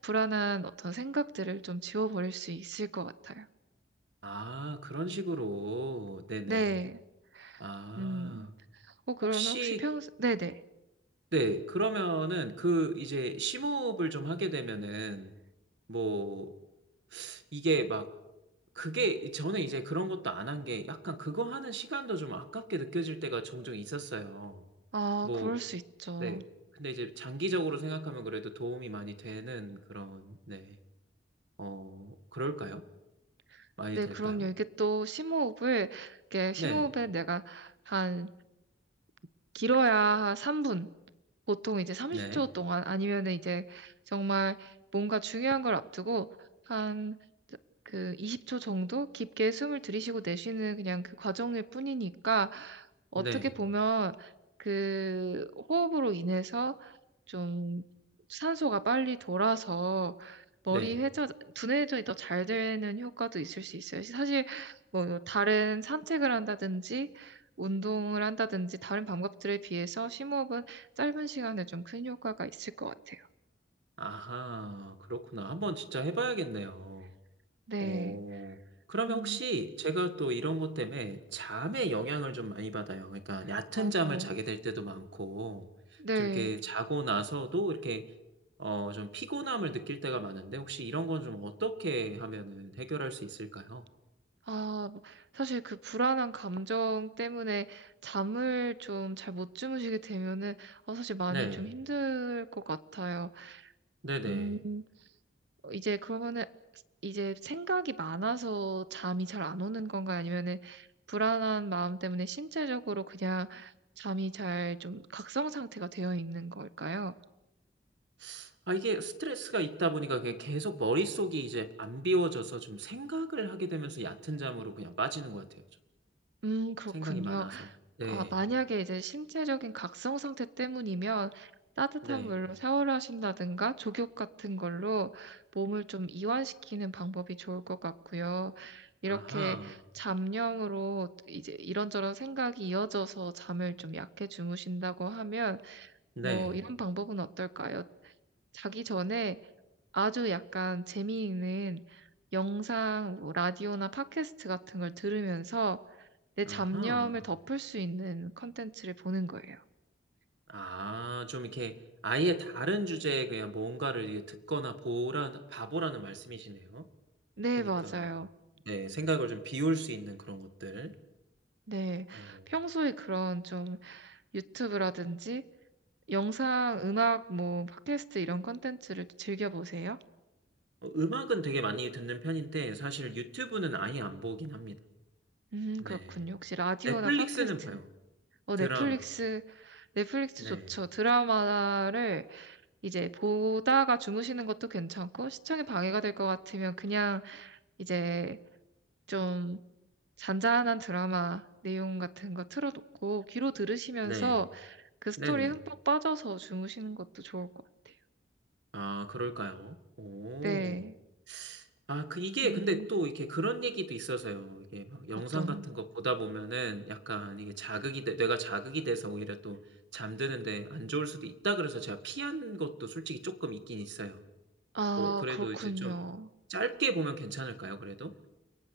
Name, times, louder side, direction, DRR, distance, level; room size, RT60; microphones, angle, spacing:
voice 1, 0.0-3.5 6.5-7.0 7.3-7.6 8.0-8.5 9.1-10.6 24.9-26.4 33.9-38.3 39.5-40.9 41.5-46.3 46.7-47.2 47.9-52.9 53.1-54.3 54.6-57.0 57.3-57.8 58.3-73.2 77.7-78.2 79.1-79.4 83.8-84.3 86.0-86.5 94.5-103.7 104.2-104.8 105.6-106.5 107.0-113.7 114.0-117.1 126.4-127.7 128.1-131.5 131.8-145.9 146.2-147.8 148.5-149.4 149.9-152.0 152.3-155.8 156.4-159.6 167.4-168.3 171.7-175.4 176.1-180.0 185.5-187.8 188.5-192.6 192.8-198.4 199.1-199.6 200.2-202.7 203.0-207.5 210.4-210.9 212.4-212.9 215.3-215.7 224.7-226.3, right 3 dB, 75° right, 16 dB, 0.9 m, -33 dB
voice 2, 4.2-6.8 7.6-8.5 9.3-9.8 11.3-15.3 15.9-16.5 17.1-18.1 18.8-24.7 25.2-25.5 26.2-26.4 26.7-30.8 31.6-32.8 33.8-34.5 36.6-36.8 42.1-42.4 53.1-53.5 60.7-60.9 74.0-77.1 77.8-78.6 78.9-85.7 86.2-88.1 88.6-93.8 101.3-101.7 104.0-104.6 118.2-125.5 126.9-127.7 128.0-128.4 132.0-132.3 139.1-139.7 146.2-146.6 156.5-157.2 160.5-161.8 162.0-166.9 167.6-168.1 168.7-171.0 172.1-172.4 180.8-184.8 185.8-186.2 186.8-187.9 188.6-189.0 190.4-190.7 204.0-204.3 205.2-205.6 208.7-210.9 211.3-219.6 219.9-224.2 225.0-226.0 226.5-228.1, right 2 dB, 90° right, 10 dB, 1.9 m, -34 dB
29.5 x 23.5 x 6.8 m, 0.93 s
head